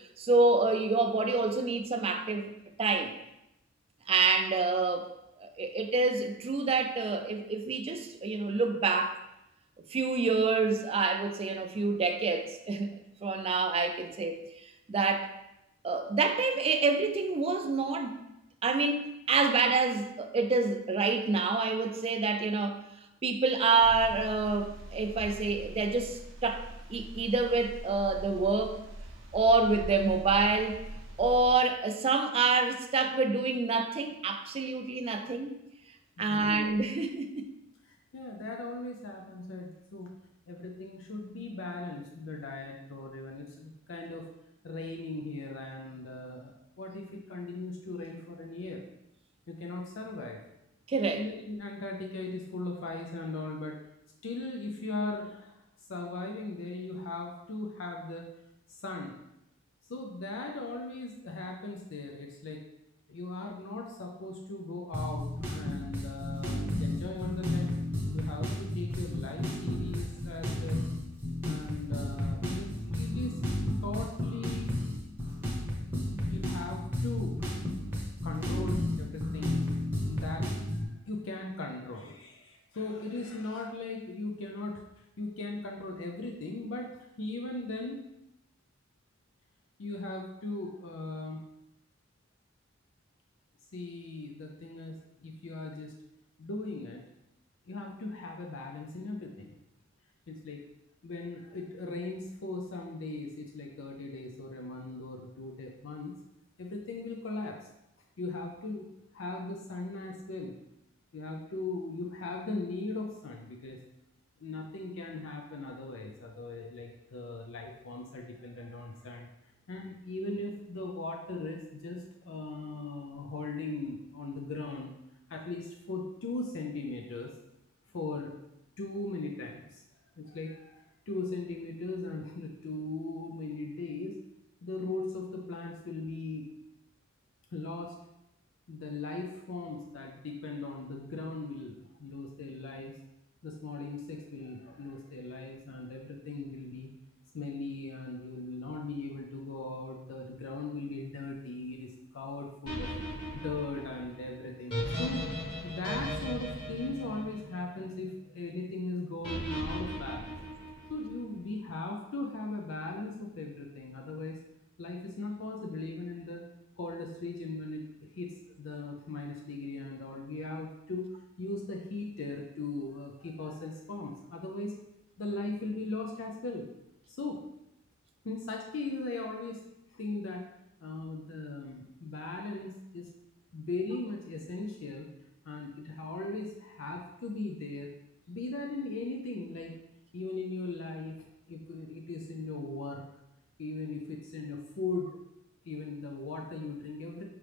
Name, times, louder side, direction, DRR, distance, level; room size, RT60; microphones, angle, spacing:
voice 1, 0.2-2.5 2.8-3.1 4.1-5.1 5.4-9.2 9.9-12.9 13.2-14.4 14.9-15.3 15.8-18.2 18.6-19.0 19.3-22.8 23.2-26.6 26.9-28.8 29.3-30.8 31.2-35.6 36.2-37.5 50.9-51.3, right 3 dB, 30° right, 6 dB, 0.4 m, -27 dB
sound 1, 23.8-31.6, right 1 dB, 80° right, 0.7 m, -43 dB
voice 2, 36.2-36.6 37.9-40.1 40.5-44.3 44.6-48.8 49.5-50.4 51.1-53.8 54.2-55.6 55.9-58.2 58.7-59.2 59.9-62.6 63.1-67.7 68.1-70.8 71.4-73.4 73.8-74.7 76.3-77.4 78.2-79.6 80.1-80.6 81.0-88.0 89.8-91.4 93.7-95.9 96.4-97.0 97.7-99.6 100.3-100.6 101.0-106.2 106.6-107.6 108.2-108.9 109.1-110.6 111.1-113.8 114.4-119.3 119.7-125.0 125.3-127.3 127.9-128.4 128.8-129.8 130.2-134.2 134.6-136.5 137.5-137.9 138.7-142.9 143.4-146.9 147.3-152.9 153.3-155.4 155.6-160.4 160.9-164.4 164.8-166.4 166.8-171.1 171.4-174.7 175.2-176.6 177.1-177.5 178.2-179.6 179.9-180.5 180.8-183.1 183.5-185.1 185.4-187.9 188.3-189.7 190.1-193.0 193.6-195.2 195.7-197.2, left 3 dB, 80° left, 1 dB, 0.5 m, -39 dB
sound 2, 64.9-80.9, left 1 dB, 10° right, 0.8 m, -33 dB
sound 3, 152.7-157.9 159.2-161.2, equal, 25° left, 1.3 m, -37 dB
5.0 x 3.0 x 3.2 m, 0.85 s
head